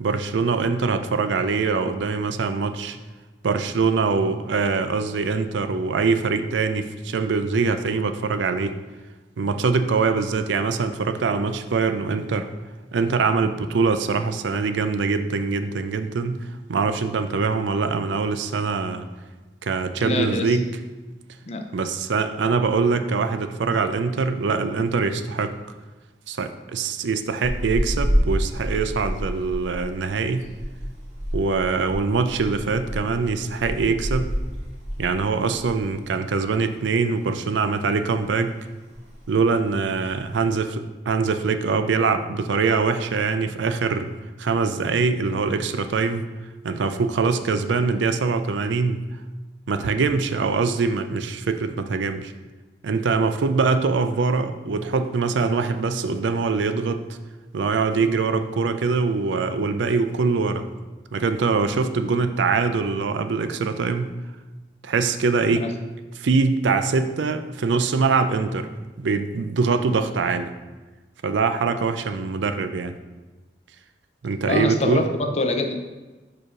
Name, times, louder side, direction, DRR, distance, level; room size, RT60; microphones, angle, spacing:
voice 1, 0.0-3.0 3.4-8.8 9.4-12.5 12.9-19.1 19.6-20.7 21.7-25.6 26.3-30.5 31.3-34.3 35.0-38.6 39.3-44.1 44.4-46.3 46.6-49.0 49.7-52.3 52.8-57.1 57.5-60.7 61.1-64.1 64.8-65.7 66.2-68.7 69.0-70.5 71.2-73.0 74.2-75.1, right 4 dB, 85° right, 9 dB, 0.4 m, -23 dB
voice 2, 20.0-20.6 21.4-21.6 65.6-65.7 74.5-75.8, left 2 dB, 35° left, 5 dB, 0.5 m, -25 dB
sound 1, 27.4-36.0 36.2-36.4 36.8-37.7 38.0-38.4 38.6-38.7 38.9-39.3 39.9-40.4, equal, 40° right, 1.5 m, -28 dB
4.9 x 4.6 x 5.0 m, 1.2 s
head